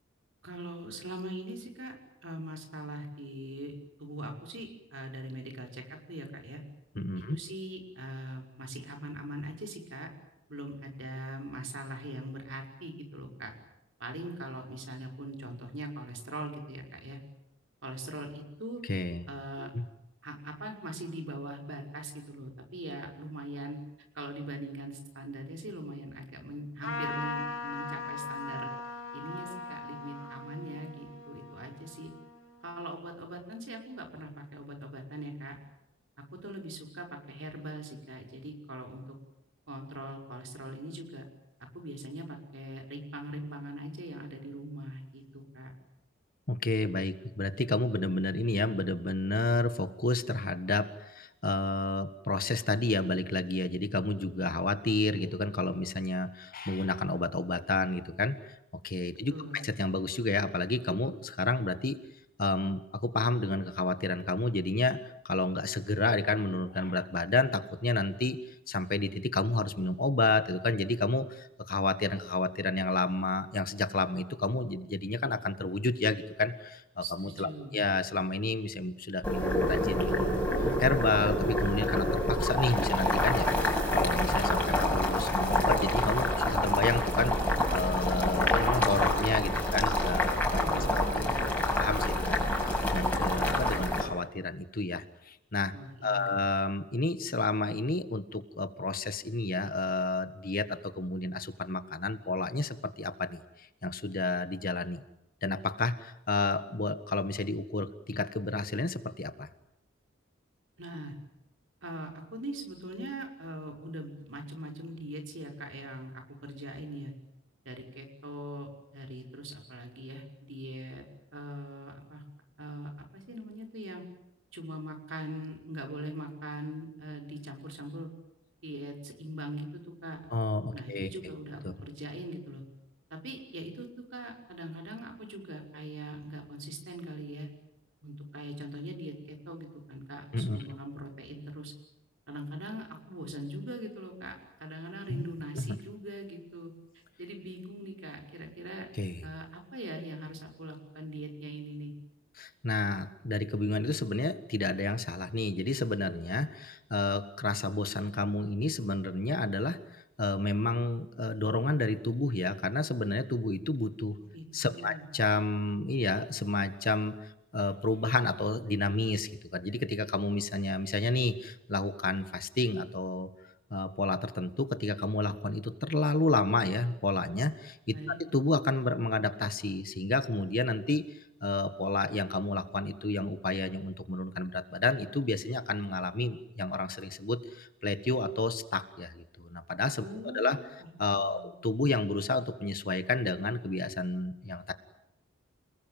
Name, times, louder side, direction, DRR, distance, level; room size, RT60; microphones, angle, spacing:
voice 1, 0.4-3.7 4.0-6.6 7.2-10.1 10.5-13.5 14.0-17.2 17.8-18.8 19.3-19.7 20.2-23.8 24.1-28.7 29.1-32.1 32.6-35.6 36.3-39.0 39.7-41.2 41.7-45.7 59.3-59.7 77.0-78.0 90.5-91.1 95.7-96.4 110.8-111.2 111.8-117.1 117.6-121.0 121.3-122.2 122.6-124.0 124.5-128.1 128.6-130.2 130.7-132.6 133.1-137.5 138.0-141.7 142.3-146.7 147.2-148.9 149.2-151.9 164.3-165.1 177.9-178.2 190.0-191.6, right 1 dB, 80° right, 3 dB, 5.7 m, -41 dB
voice 2, 6.9-7.4 18.9-19.2 19.6-19.8 46.5-58.3 58.8-62.0 62.4-68.4 68.7-80.4 80.8-83.5 83.9-90.4 91.1-95.7 96.0-103.4 103.8-105.0 105.4-109.5 130.3-131.1 140.3-140.6 145.1-145.3 145.5-145.7 149.0-149.2 152.4-159.8 160.2-164.2 164.5-173.3 173.7-177.8 178.2-181.1 181.4-190.0 190.3-190.6 191.0-194.7, left 3 dB, 50° left, 12 dB, 1.5 m, -30 dB
Trumpet, 26.8-32.6, left 3 dB, 90° left, 5.9 m, -39 dB
Boiling, 79.2-94.0, left 1 dB, 10° left, 6.6 m, -27 dB
28.5 x 20.5 x 9.2 m, 0.87 s
head